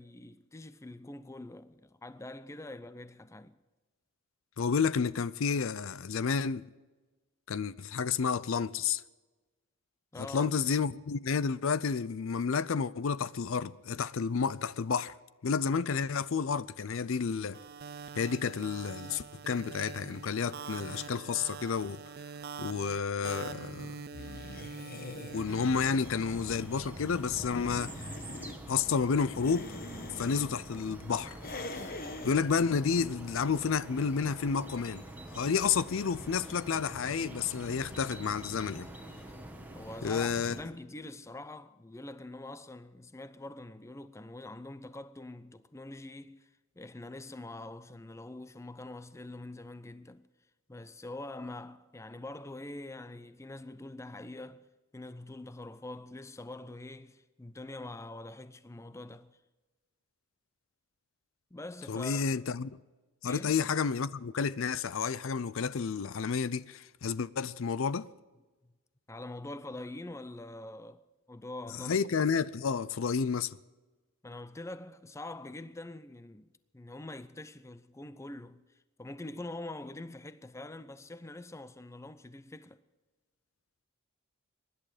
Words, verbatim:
يكتشف الكون كله يعني، عدى عليه كده يبقى بيضحك عليه. هو بيقول لك ان كان في آه، زمان كان في حاجه اسمها اطلانتس. اه. اطلانتس دي المفروض ان هي دلوقتي مملكه موجوده تحت الارض، آه، تحت الم... تحت البحر. بيقول لك زمان كان هي فوق الارض، كان هي دي ال... هي دي كانت ال- السكان بتاعتها يعني، وكان ليها اشكال خاصه كده و... و... وان هم يعني كانوا زي البشر كده، بس لما حصل ما بينهم حروب فنزلوا تحت البحر. بيقول لك بقى ان دي اللي عملوا فينا منها فيلم اقوى مان. هو دي اساطير، وفي ناس تقول لك لا ده حقيقي، بس هي اختفت مع الزمن يعني. هو لها آه، افلام كتير الصراحه، بيقول لك ان هم اصلا، سمعت برضه انه بيقولوا كانوا عندهم تقدم تكنولوجي احنا لسه ما وصلنا لهوش، هم كانوا واصلين له من زمان جدا. بس هو ما يعني برضه ايه يعني، في ناس بتقول ده حقيقه، في ناس بتقول ده خرافات، لسه برضه ايه الدنيا ما وضحتش في الموضوع ده. بس ف طب ايه انت قريت اي ايه. حاجه من مثلا وكاله ناسا او اي حاجه من الوكالات العالميه دي اثبتت الموضوع ده؟ على موضوع الفضائيين ولا موضوع اي اطلانتا؟ كائنات اه فضائيين مثلا. انا قلت لك صعب جدا ان ان هم يكتشفوا الكون كله، فممكن يكونوا هم موجودين في حتة فعلا بس احنا لسه ما وصلنا لهمش، دي الفكرة.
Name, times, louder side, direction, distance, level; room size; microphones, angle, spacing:
voice 1, 0.0-3.6 10.1-10.5 39.7-46.5 46.8-50.3 50.7-54.6 54.9-59.4 61.5-62.3 63.3-63.5 69.1-72.0 74.2-78.6 79.0-82.8, left 2 dB, 15° left, 0.5 m, -44 dB
voice 2, 4.6-6.7 7.5-9.0 10.2-15.1 15.4-17.6 18.2-22.0 22.6-23.9 25.3-27.9 28.7-29.7 30.2-31.4 32.2-35.0 35.3-38.9 40.0-40.6 61.9-62.7 63.2-68.1 71.8-73.6, left 6 dB, 65° left, 0.5 m, -30 dB
sound 1, 17.5-25.7, right 6 dB, 45° right, 0.4 m, -44 dB
sound 2, 24.1-28.6 29.2-30.5 31.4-32.4, left 2 dB, 40° left, 1.1 m, -43 dB
sound 3, 25.4-40.6, right 1 dB, 10° right, 1.4 m, -46 dB
24.0 x 11.0 x 5.0 m
head